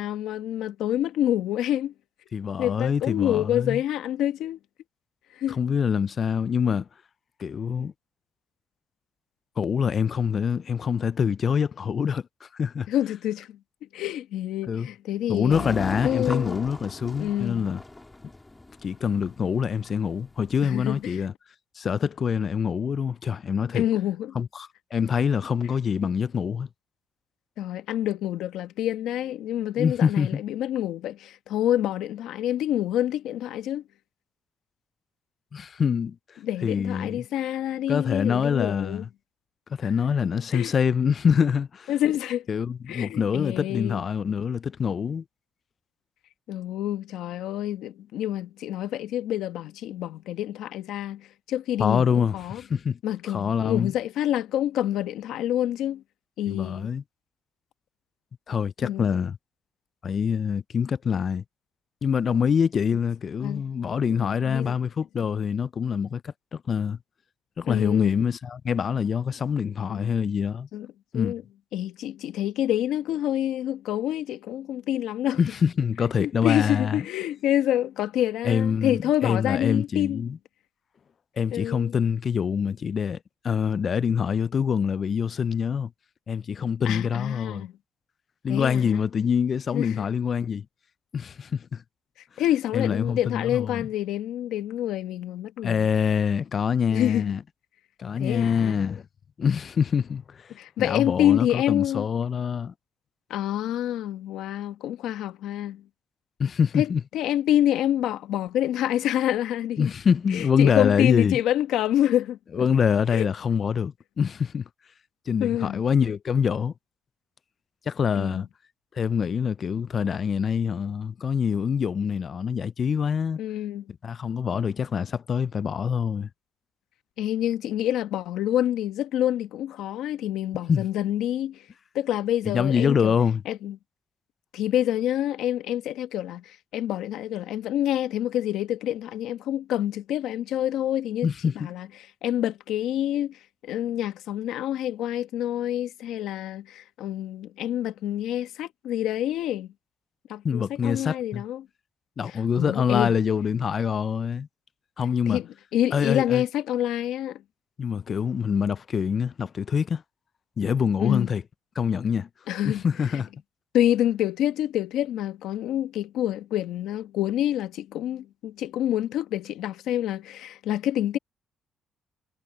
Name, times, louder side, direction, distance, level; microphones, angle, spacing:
voice 1, 0.0-1.9 2.6-4.6 5.4-5.6 12.9-13.6 13.9-16.6 17.2-17.6 20.6-21.2 23.7-24.4 27.6-33.8 36.4-39.1 39.8-39.9 40.5-40.7 41.9-42.5 42.9-44.0 46.5-52.6 53.0-56.0 56.4-56.9 58.8-59.0 63.4-63.6 64.2-64.8 67.7-68.1 69.9-70.1 70.7-70.9 71.1-71.4 71.7-75.4 76.2-80.2 81.5-81.9 86.8-87.7 88.5-89.0 89.7-90.0 92.4-95.9 96.9-97.3 98.2-98.8 100.5-102.1 103.3-105.8 106.8-109.9 110.3-112.6 113.1-113.3 115.4-115.8 118.1-118.5 123.4-123.9 127.2-131.7 131.9-133.1 133.5-133.8 134.5-141.3 141.5-141.9 142.2-149.7 150.3-151.7 152.2-153.1 155.3-157.4 161.0-161.3 162.5-162.8 163.1-163.2 163.7-171.2, left 12 dB, 85° left, 1.1 m, -27 dB
voice 2, 2.3-3.8 5.5-6.9 7.4-7.9 9.6-12.9 14.7-14.9 15.3-17.8 18.8-21.3 21.8-23.8 24.3-26.7 29.8-30.4 35.5-36.2 36.6-37.3 37.9-39.1 39.8-41.9 42.5-45.2 51.8-53.0 53.3-53.9 56.5-57.0 58.5-59.4 60.0-61.4 62.0-67.0 67.6-70.7 71.1-71.3 75.4-77.0 78.4-80.4 81.4-83.2 83.4-85.9 86.3-87.7 88.4-90.7 91.1-91.8 92.7-93.9 95.6-97.4 98.0-99.0 99.4-102.7 106.4-107.0 109.8-111.4 112.5-114.6 115.3-116.7 117.9-118.5 119.0-123.4 124.0-126.3 130.7-130.8 132.4-133.4 141.2-141.7 150.4-151.4 152.2-154.5 155.0-155.4 155.9-156.4 157.8-160.0 160.6-161.4 161.8-162.3 162.6-163.3, left 7 dB, 50° left, 0.3 m, -25 dB
sound 1, 15.5-21.2, left 2 dB, 15° left, 3.2 m, -39 dB
cardioid pair, 90°, 0 cm